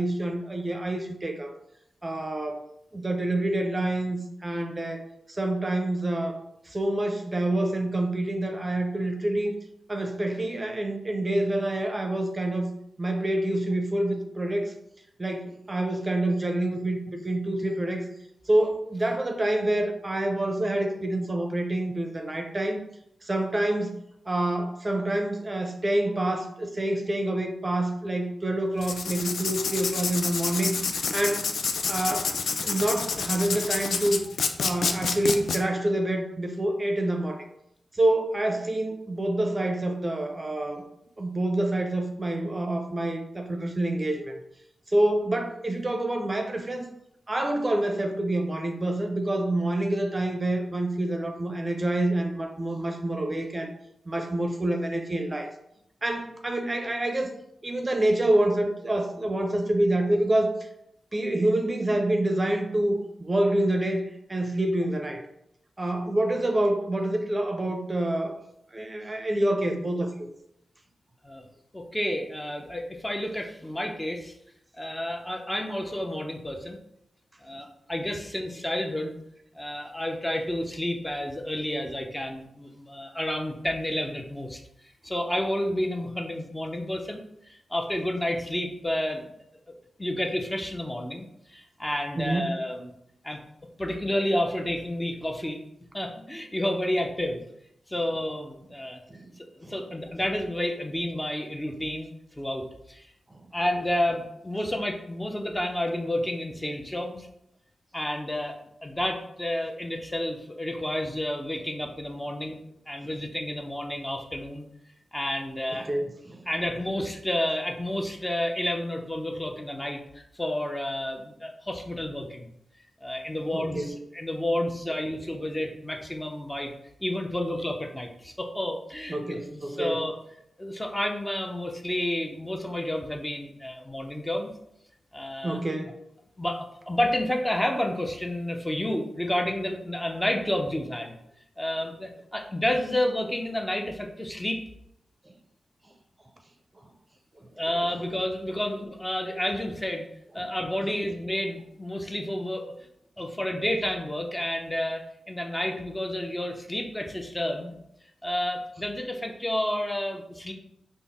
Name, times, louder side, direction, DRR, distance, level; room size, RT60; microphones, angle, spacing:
voice 1, 0.0-1.5 2.0-2.6 2.9-6.4 6.6-9.5 9.9-12.7 13.0-14.7 15.2-18.1 18.5-22.8 23.2-31.5 31.8-32.3 32.6-34.2 34.6-37.5 37.9-40.8 41.2-44.4 44.9-46.9 47.3-53.7 54.1-55.5 56.0-57.3 57.6-60.7 61.1-65.2 65.8-68.4 68.7-70.1 92.2-92.6 99.1-99.3 99.6-99.7 103.3-103.4 115.7-116.5 123.5-124.0 129.1-130.0 135.4-135.9 147.4-147.5, right 1 dB, 30° right, 4 dB, 0.5 m, -27 dB
Writing, 28.8-35.6, left 5 dB, 75° left, 0.3 m, -28 dB
voice 2, 71.7-74.3 74.8-76.8 77.4-79.2 79.5-84.6 85.0-87.2 87.5-89.3 90.0-92.9 93.2-93.4 93.8-95.6 95.9-97.4 97.9-99.0 99.4-103.1 103.5-107.3 107.9-108.5 108.8-112.6 112.9-114.7 115.1-115.9 116.5-122.5 123.0-126.7 127.0-130.2 130.6-134.5 135.1-135.6 136.4-141.1 141.6-144.6 147.6-150.1 150.3-152.7 153.2-157.8 158.2-160.5, left 1 dB, 15° left, 3 dB, 0.6 m, -30 dB
3.9 x 2.0 x 3.5 m, 0.78 s
cardioid pair, 45°, 0 cm